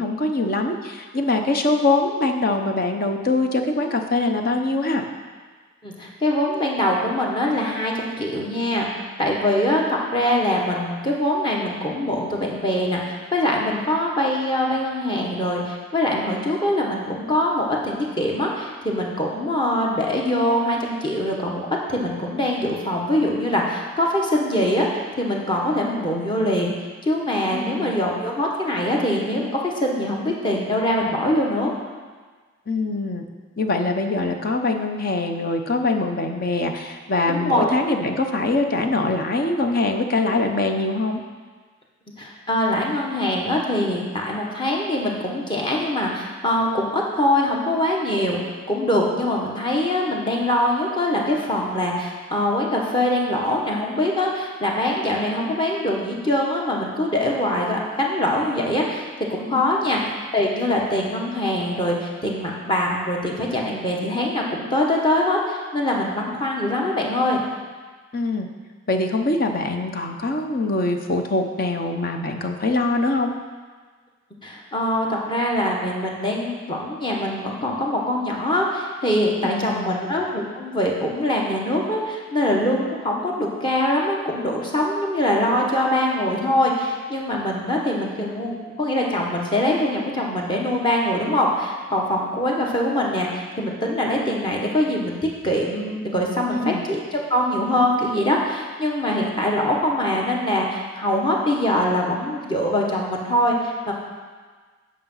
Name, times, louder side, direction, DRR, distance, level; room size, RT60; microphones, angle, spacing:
voice 1, 0.0-5.0 27.5-27.9 32.7-33.3 33.6-41.2 59.5-59.7 68.1-68.5 68.9-73.3 79.4-80.0 96.5-96.9, left 2 dB, 45° left, 5 dB, 0.8 m, -23 dB
voice 2, 5.8-26.7 27.0-31.7 37.3-37.7 42.2-48.4 48.7-67.4 74.4-95.2 95.4-103.9, left 1 dB, 25° left, -2 dB, 1.4 m, -23 dB
8.5 x 6.3 x 5.6 m, 1.4 s
head